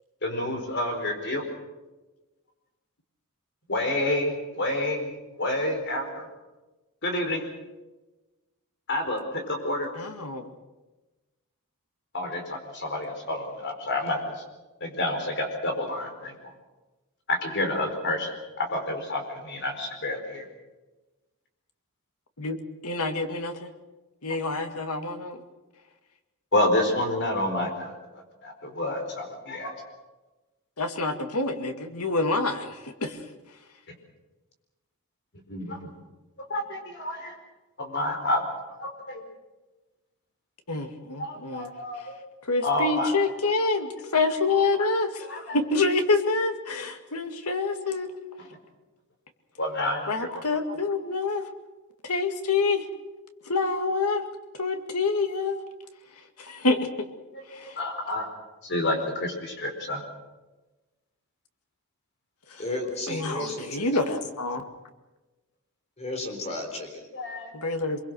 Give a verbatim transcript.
Good news of your deal way, way, way after. Good evening. I have a pickup order. Oh. Oh, I didn't talk to somebody else. Hold on. I'm sorry. I'm at this McDonald's. They got the double line thing. I can hear the other person. I thought they was talking to me, and I just could barely hear. You you not giving me nothing? You ain't gonna ask if I want them? Well, this one's not on my time. If it was, I would be asking. That's not the point, nigga. You in line. Oh my God. Mm-hmm. Crispy oh, chicken, fresh lettuce, Jesus, French dressing. Well, now wrapped up in love, tasty flour tortilla. uh, so you like the crispy strips, huh? There's some, you know that song. Here's some fried chicken. Brother.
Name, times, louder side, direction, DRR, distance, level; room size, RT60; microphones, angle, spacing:
voice 1, 0.2-1.4 3.7-6.3 7.0-7.5 8.9-9.9 12.1-14.4 14.8-16.5 17.3-18.3 18.6-20.4 26.5-27.9 28.4-29.7 35.5-35.9 36.5-37.3 37.8-38.4 38.8-39.2 41.2-42.0 42.6-43.1 45.2-45.6 49.6-50.4 57.3-57.4 57.8-58.3 58.6-60.0 63.4-63.5 67.1-67.5, left 1 dB, 55° left, 4 dB, 4.8 m, -29 dB
voice 2, 10.0-10.5 22.4-22.6 22.8-23.7 24.2-25.4 30.8-32.8 33.0-33.1 40.7-41.7 42.5-45.2 45.5-48.1 50.1-51.4 52.0-52.8 53.5-54.2 54.6-55.6 56.4-57.1 63.1-64.6 67.5-68.0, left 3 dB, 90° left, 7 dB, 2.2 m, -27 dB
voice 3, 62.6-64.1 66.0-67.1, left 2 dB, 30° left, 3 dB, 4.1 m, -34 dB
25.0 x 23.0 x 6.4 m, 1.1 s
head